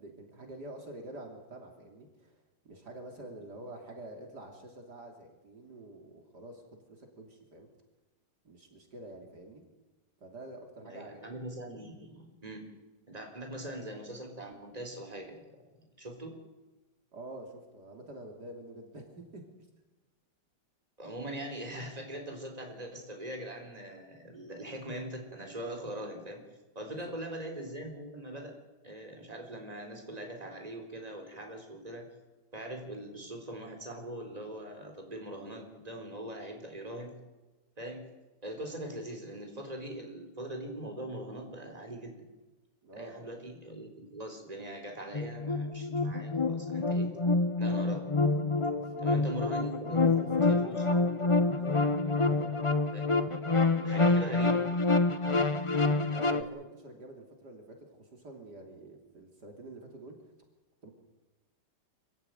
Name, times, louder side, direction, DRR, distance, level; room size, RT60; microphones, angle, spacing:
voice 1, 0.0-7.7 8.4-9.6 10.2-11.2 17.1-19.4 26.8-27.1 42.8-43.1 48.7-52.6 56.0-60.2 60.8-60.9, right 1 dB, 65° right, 3 dB, 3.5 m, -47 dB
voice 2, 10.8-12.6 13.1-15.4 16.0-16.4 21.0-26.4 26.8-28.6 28.8-32.1 32.5-37.1 37.8-38.1 38.4-42.2 42.9-47.1 47.6-48.0 49.0-51.0 52.9-53.2 53.8-54.6, right 1 dB, 20° right, 3 dB, 4.1 m, -41 dB
sound 1, 45.1-56.4, left 3 dB, 20° left, 0.9 m, -27 dB
26.0 x 16.0 x 9.2 m, 1.1 s
omnidirectional pair, 1.9 m